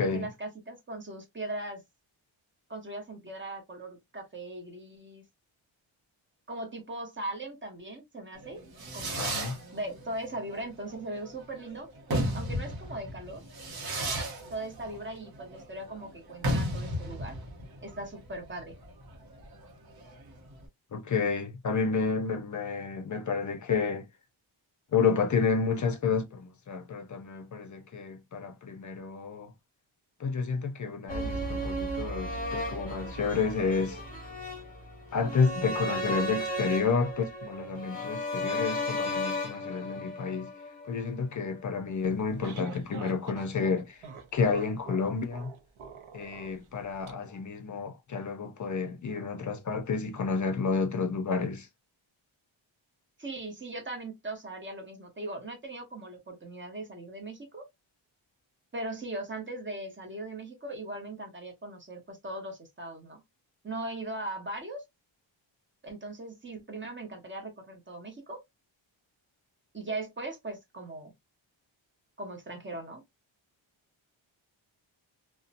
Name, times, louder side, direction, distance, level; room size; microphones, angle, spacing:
voice 1, 0.0-1.8 2.7-5.2 6.5-8.6 8.9-9.3 9.7-13.4 14.5-17.3 17.8-18.7 53.2-57.6 58.7-63.2 63.6-64.8 65.8-68.4 69.7-71.1 72.2-73.0, right 2 dB, 25° right, 0.8 m, -39 dB
Fireworks, 8.4-20.6, right 1 dB, 50° right, 0.9 m, -35 dB
voice 2, 9.2-9.6 20.9-24.1 24.9-29.5 30.2-34.0 35.1-40.5 40.9-44.0 44.3-45.5 46.1-51.7, left 5 dB, 40° left, 0.5 m, -30 dB
grabby bow sample, 31.1-41.2 41.5-41.6, equal, 15° left, 1.0 m, -35 dB
sound 1, 42.0-47.1, right 7 dB, 80° right, 0.7 m, -47 dB
2.6 x 2.2 x 2.4 m
wide cardioid pair, 150°, 48 cm